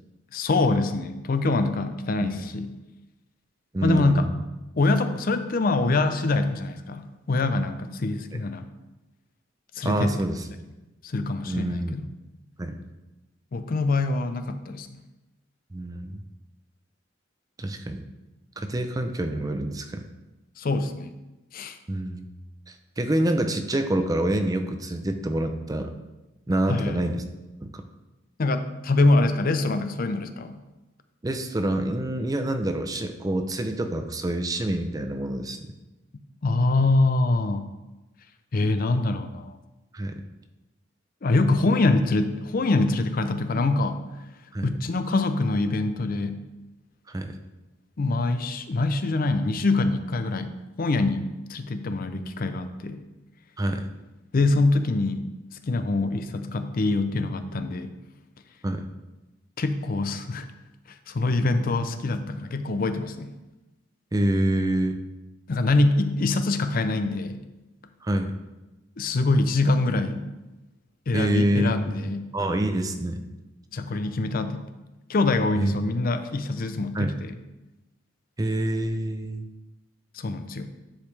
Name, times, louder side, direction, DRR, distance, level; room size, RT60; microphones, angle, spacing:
voice 1, 0.3-2.7 3.8-4.3 4.8-8.7 9.8-10.1 11.0-12.1 13.5-15.0 20.6-21.1 21.5-21.8 26.7-27.0 28.4-30.6 36.4-37.7 38.5-39.5 41.2-44.0 44.6-46.4 48.0-50.5 50.8-53.0 54.3-55.3 55.7-57.9 59.6-60.5 61.1-63.3 65.5-67.4 69.0-70.3 71.1-72.3 73.7-74.6 75.1-77.3 80.1-80.7, left 2 dB, 45° left, 9 dB, 0.5 m, -24 dB
voice 2, 3.7-4.2 9.8-10.6 11.5-11.9 12.6-12.8 15.7-16.2 17.6-18.0 18.6-20.1 21.9-22.3 22.7-25.9 26.5-27.2 27.6-27.8 31.2-35.7 39.9-40.2 44.5-44.7 47.1-47.4 53.6-53.9 58.6-58.9 64.1-65.0 68.0-68.3 71.1-73.2 75.6-75.7 76.9-77.1 78.4-79.5, right 1 dB, 20° right, 7 dB, 0.5 m, -26 dB
10.0 x 5.0 x 3.3 m, 1.0 s
head